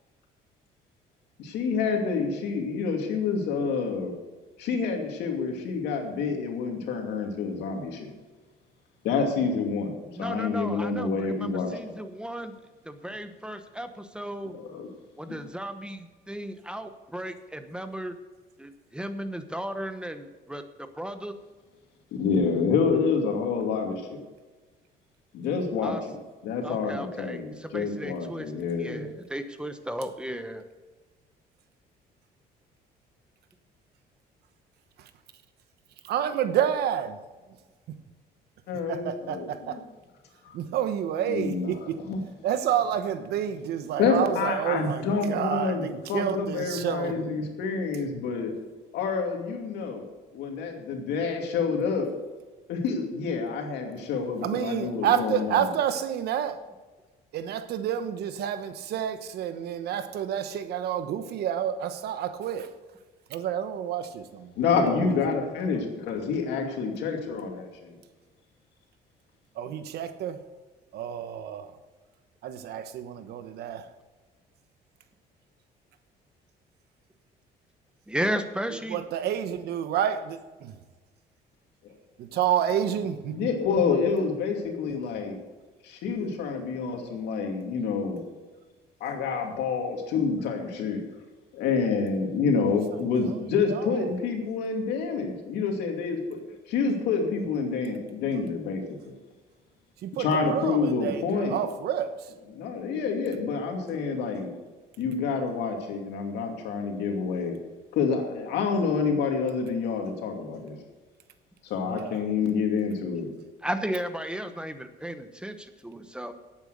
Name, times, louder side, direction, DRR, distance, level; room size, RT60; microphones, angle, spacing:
voice 1, 1.4-4.1 4.6-8.1 9.0-9.9 10.2-11.7 14.5-14.9 15.3-15.4 22.1-24.2 25.3-26.2 26.4-29.1 38.7-39.8 40.4-40.5 41.3-41.8 42.1-42.2 44.0-48.5 48.9-50.0 50.3-52.1 52.7-55.7 64.6-67.9 83.3-85.4 85.8-88.2 89.0-91.0 91.5-96.4 96.7-98.8 100.2-101.6 102.5-104.6 105.0-107.6 107.9-110.8 111.6-113.3, left 5 dB, 80° left, 2 dB, 2.6 m, -28 dB
voice 2, 10.2-12.5 12.8-14.5 15.2-18.1 18.6-21.3 25.8-26.0 26.6-28.5 28.8-30.6 78.1-79.0 113.6-116.3, equal, 5° right, 9 dB, 1.0 m, -35 dB
voice 3, 36.1-37.2 38.9-39.8 40.5-42.0 42.4-47.3 54.4-56.6 57.3-62.7 63.3-64.6 64.8-65.2 69.5-70.4 70.9-71.8 72.4-73.9 78.9-80.7 82.2-83.5 92.9-94.2 100.0-102.3 111.9-112.2, right 9 dB, 70° right, 10 dB, 1.1 m, -29 dB
10.5 x 9.1 x 6.6 m, 1.3 s
cardioid pair, 110°, 17 cm